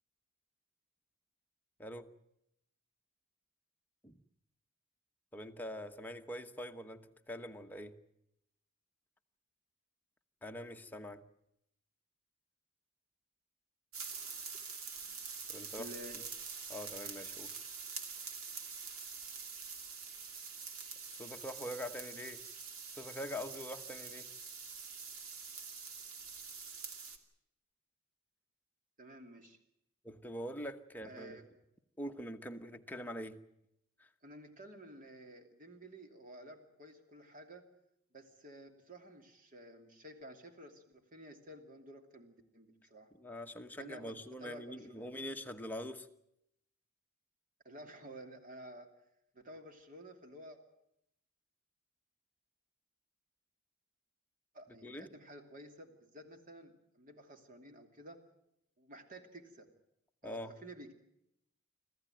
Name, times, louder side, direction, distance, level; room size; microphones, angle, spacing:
voice 1, 5.3-8.0 10.4-11.2 15.5-16.2 16.7-17.5 21.1-22.4 22.9-24.3 30.0-31.4 32.0-33.4 34.0-34.1 43.2-46.1 54.8-55.1 60.2-60.5, equal, 10° left, 1.2 m, -44 dB
sound 1, 13.9-27.2, right 5 dB, 70° right, 2.6 m, -46 dB
voice 2, 15.7-16.2 29.0-29.6 31.0-31.5 34.2-37.6 38.1-43.1 43.8-45.2 47.6-48.9 49.3-50.6 54.5-58.2 58.8-59.7 60.2-60.9, right 1 dB, 40° right, 2.8 m, -52 dB
25.5 x 15.0 x 9.2 m
head